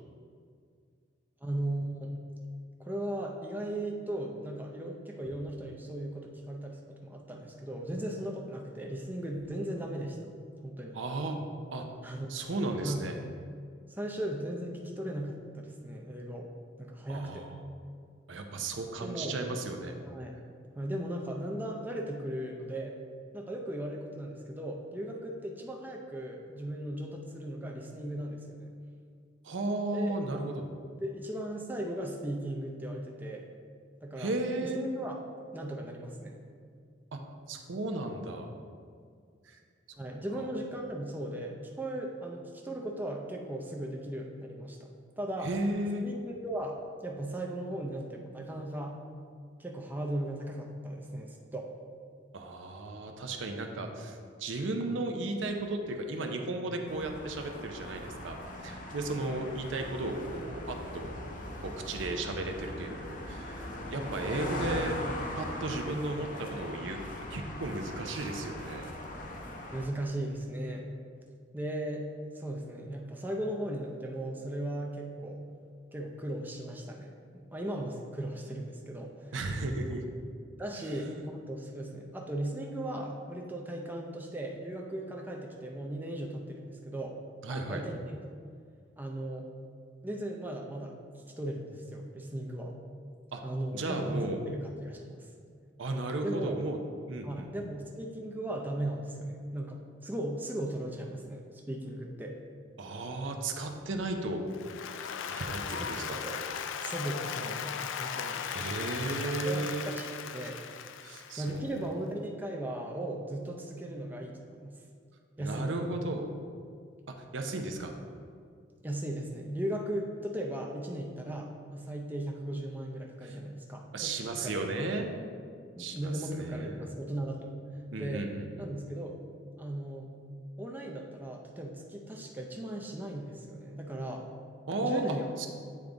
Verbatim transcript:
あのーこれは意外と、なんかいろん、結構いろんな人にそういうこと聞かれたりすることもあったんですけど、全然そんなことなくて、リスニング全然ダメでした。本当に。ああ、あ、あの、そうなんですはい。ね。最初より全然聞き取れなかったですね、英語。なんか早くて。ああ、やっぱそう感じちゃいでも、ますよね。はい。はい、でもなんかだんだん慣れてくるので、なんかよく言われることなんですけど、留学って一番早く自分の上達するのがリスニングなんですよね。はあ、で、なるほど。で、一番最後がスピーキングって言われてて、だかへら、リスニンえ、グはなんとかなりますね。あ、そうなんだ。そっはい。自分のか。実感でもそうで、聞こえる、あの、聞き取ることは結構すぐできるようになりました。たへだ、スピーキえ、ングはやっぱ最後の方になってもなかなか結構ハードルが高かったですね、ずっと。ああ、確かになんか自分の言いたいことっていうか、今日本語でこうやって喋ってるじゃないですか。で、その言いたいことをこうパッとこう口で喋れてるけど、やっぱ英語でパッと自分の思ったことを言うって結構難しいですよね。難しいですね。で、そうですね。やっぱ最後の方になっても、それは結構、結構苦労しましたね。まあ今も苦労してるんですけど。だし、あとそうですね。あとリスニングは割と体感として、留学から帰ってきてもうにねん以上経ってるんですけど、あ、はいはい。大体にねんか。あの、全然まだまだ聞き取れるんですよ、リスニングは。ああ、の、じゃあ多分混ざってるもう、感じがします。あ、なるほど。でも、もう、うんうはい。でん。も、スピーキングはダメなんですよね。なんか、すごい、すぐ衰えちゃいますね、スピーキングって。ああ、使ってないと、なんていうんですか。すぐ衰えちゃいます、本当に。で、それは難しくへえ、て、まあ、できればオンライン会話をずっと続けるのがいいと思います。安いなるんで。ほど。あ、安いんですか？安いですね。留学、例えばいちねん行ったら、まあ最低ひゃくごじゅうまん円ぐらいかかるじゃないですか。あ、もっとしますよかかると思いますけね。ど、しま全然もっとすね。かかります、大人だと。うんうんうで、なんですん。けど、あの、オンラインだったら、例えば月確かいちまん円しないんですよね。だから、10ああ、あ、年やそ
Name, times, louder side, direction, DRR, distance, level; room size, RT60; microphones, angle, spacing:
voice 1, 1.4-2.1 2.8-10.3 10.6-11.0 12.0-12.3 12.8-13.0 14.0-16.5 16.8-17.4 19.0-19.4 20.0-20.4 20.8-23.0 23.3-28.7 29.9-30.2 31.0-33.5 34.0-34.3 34.6-35.2 35.5-36.4 40.0-44.9 45.2-45.5 46.0-48.9 49.6-51.7 69.7-70.9 71.5-72.1 72.3-75.4 75.9-77.1 77.5-79.3 80.6-87.2 87.5-88.0 89.0-89.5 90.0-91.0 91.4-92.7 93.4-95.3 96.2-96.6 97.2-102.4 105.8-106.4 106.8-108.4 109.2-110.1 110.3-110.6 111.4-114.7 115.4-115.8 118.8-124.7 125.8-127.5 128.0-128.3 128.6-129.2 129.6-130.1 130.6-134.3 134.8-135.5, right 1 dB, 10° right, 0 dB, 0.5 m, -37 dB
voice 2, 10.9-11.4 11.7-11.8 12.3-13.2 17.1-17.6 18.3-20.0 29.4-30.7 34.2-34.9 37.1-37.2 37.5-38.5 39.4-39.6 40.3-40.5 45.4-46.0 52.3-58.4 58.6-61.1 61.6-65.0 65.4-67.0 67.3-68.9 79.3-80.0 80.8-81.2 87.4-87.8 93.3-93.4 93.7-94.6 95.8-96.8 97.1-97.5 102.8-104.4 105.3-106.2 108.5-109.9 111.0-111.6 115.4-116.3 117.1-117.9 123.2-123.4 123.9-125.1 125.8-126.8 127.9-128.7 134.7-135.5, right 2 dB, 85° right, 4 dB, 0.6 m, -35 dB
sound 1, 56.9-69.9, left 1 dB, 45° left, 0.7 m, -40 dB
Applause, 104.5-111.7, left 7 dB, 80° left, 0.3 m, -37 dB
8.4 x 3.6 x 3.8 m, 2.1 s
head